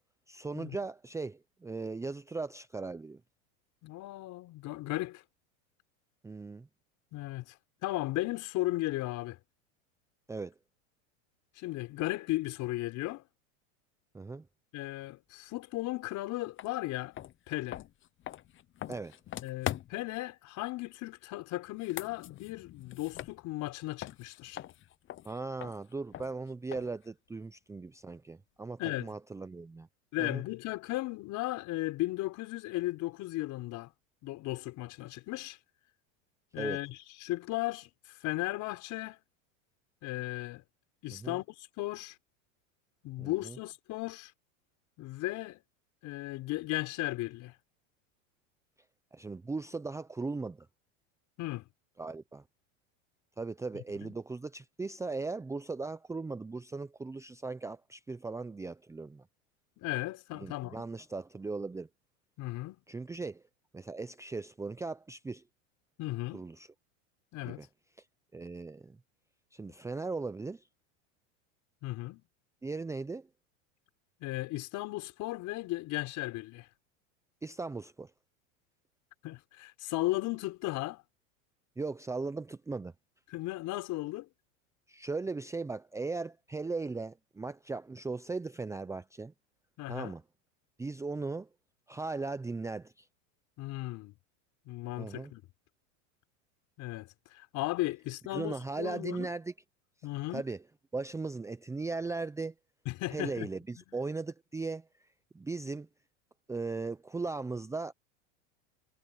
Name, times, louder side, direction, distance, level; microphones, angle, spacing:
voice 1, 0.3-3.2 6.2-6.7 10.3-10.5 14.1-14.4 18.9-19.2 25.2-29.9 30.2-30.4 36.6-36.8 41.1-41.4 43.2-43.6 49.1-50.7 52.0-52.4 53.4-59.2 60.3-61.9 62.9-63.4 63.7-65.4 66.3-66.7 67.5-67.7 68.0-68.1 68.3-69.0 69.5-70.6 72.6-73.3 77.4-78.1 81.8-82.9 84.9-89.3 89.9-90.2 90.8-91.5 91.9-93.1 95.0-95.3 98.3-99.5 100.3-100.6 100.9-102.5 103.1-104.9 105.3-105.9 106.5-107.9, right 3 dB, 5° right, 0.7 m, -38 dB
voice 2, 3.8-5.2 7.1-7.5 7.8-9.4 11.6-13.2 14.7-17.2 17.5-17.8 19.4-24.6 28.8-29.1 30.1-33.9 34.2-35.6 36.5-37.9 38.2-39.2 40.0-40.6 41.0-42.2 43.0-44.3 45.0-45.6 46.0-47.5 51.4-51.7 54.0-54.1 59.8-60.8 62.4-62.8 66.0-66.4 67.3-67.7 71.8-72.2 74.2-76.7 79.2-81.0 83.3-84.3 89.8-90.2 93.6-94.1 94.7-95.4 96.8-99.3 100.0-100.4 102.9-103.5, left 18 dB, 50° left, 5.4 m, -36 dB
sound 1, 16.6-16.7 17.1-20.1 21.7-23.7 24.0-27.1, left 12 dB, 30° left, 1.0 m, -42 dB
supercardioid pair, 120°, 39 cm